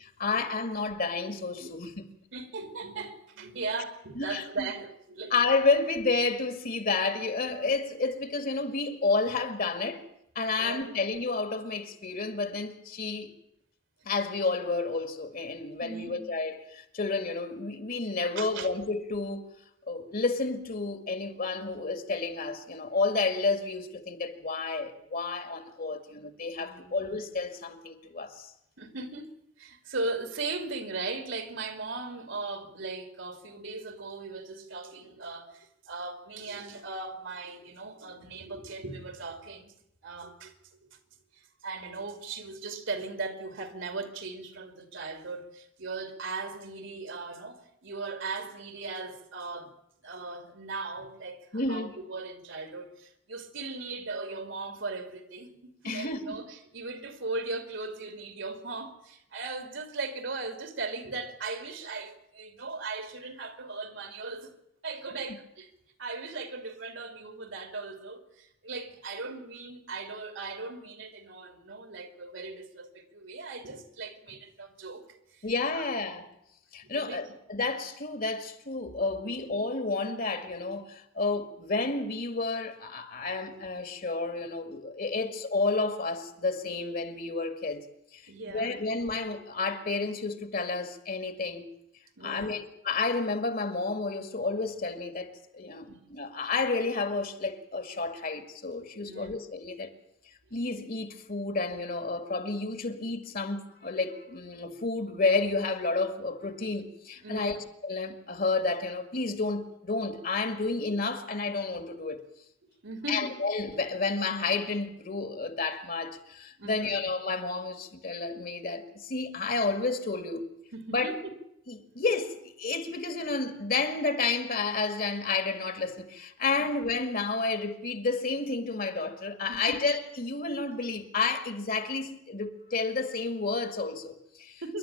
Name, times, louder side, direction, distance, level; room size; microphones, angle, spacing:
voice 1, 0.0-2.1 4.2-4.7 5.3-10.0 10.4-13.3 14.1-19.5 19.9-28.5 51.5-51.9 55.8-56.4 75.4-76.3 76.7-87.8 88.1-88.2 88.5-91.7 92.2-99.9 100.5-112.3 113.1-120.5 120.9-121.2 121.7-134.6, left 3 dB, 50° left, 2.0 m, -31 dB
voice 2, 2.3-5.3 7.4-7.6 10.6-10.9 15.8-16.2 18.2-18.7 26.6-27.0 28.8-39.7 40.0-40.5 40.8-40.9 41.6-49.7 50.0-64.5 64.8-65.7 66.0-75.4 75.7-75.9 76.8-77.2 79.3-79.5 84.4-84.5 85.2-85.3 88.3-88.8 89.3-89.5 92.2-92.6 95.9-96.0 99.0-99.3 107.2-107.6 112.8-113.4 116.6-117.0 120.7-121.3 126.6-126.7 129.5-129.9 134.6-134.8, right 3 dB, 70° right, 2.5 m, -38 dB
27.0 x 11.5 x 8.8 m
head